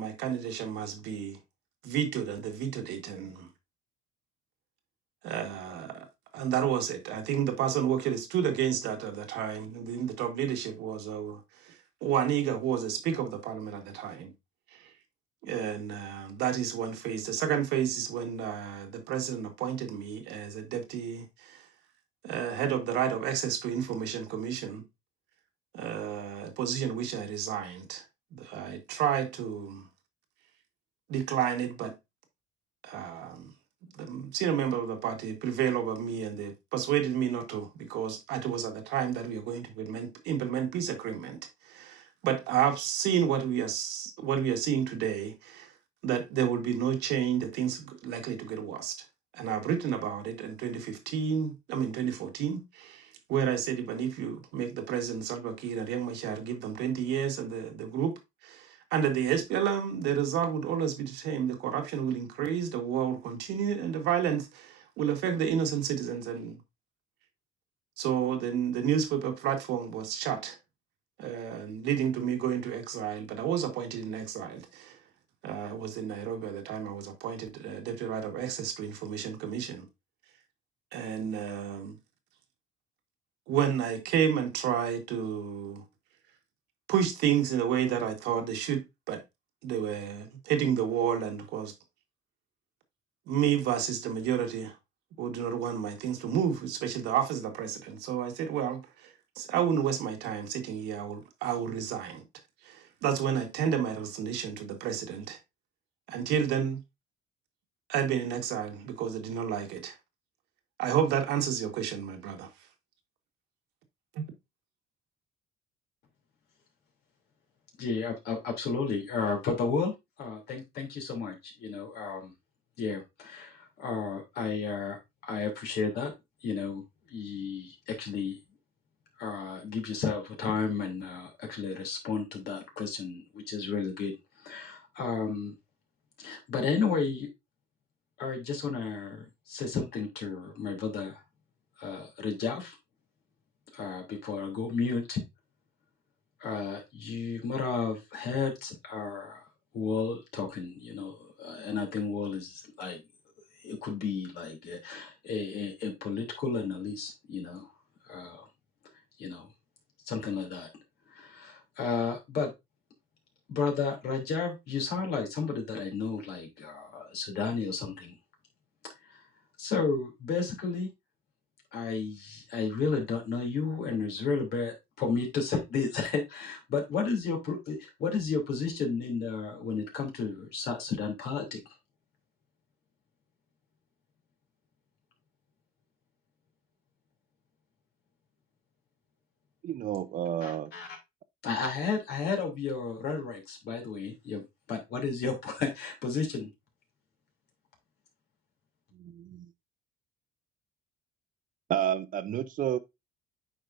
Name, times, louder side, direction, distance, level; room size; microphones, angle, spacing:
voice 1, 0.0-1.4 1.8-3.5 5.2-6.1 6.3-14.3 14.7-14.9 15.4-21.7 22.2-24.9 25.7-28.0 28.3-29.9 31.1-32.0 32.8-33.5 33.9-45.7 46.0-49.1 49.3-58.1 58.4-66.6 68.0-70.6 71.2-75.0 75.4-79.9 80.9-82.0 83.5-85.8 86.9-89.2 89.6-91.7 93.3-94.8 95.2-102.2 102.6-105.4 106.1-106.8 107.9-109.9 110.8-112.5 114.2-114.3, right 9 dB, 90° right, 1.6 m, -31 dB
voice 2, 117.8-119.9 120.2-122.3 122.8-126.1 126.4-126.8 127.1-128.4 129.2-135.5 136.2-137.3 138.2-141.2 141.8-142.8 143.7-145.2 146.4-149.5 149.7-153.0 153.6-157.7 158.0-158.4 159.2-159.5 160.1-160.7 161.1-162.5 163.5-168.1 168.8-169.2 169.6-170.9 171.7-181.7 190.4-191.0 191.4-196.5, left 5 dB, 70° left, 3.1 m, -33 dB
voice 3, 189.6-190.7 198.9-199.5 201.7-202.8, right 11 dB, 50° right, 0.6 m, -31 dB
8.8 x 4.9 x 2.6 m
cardioid pair, 110°, 17 cm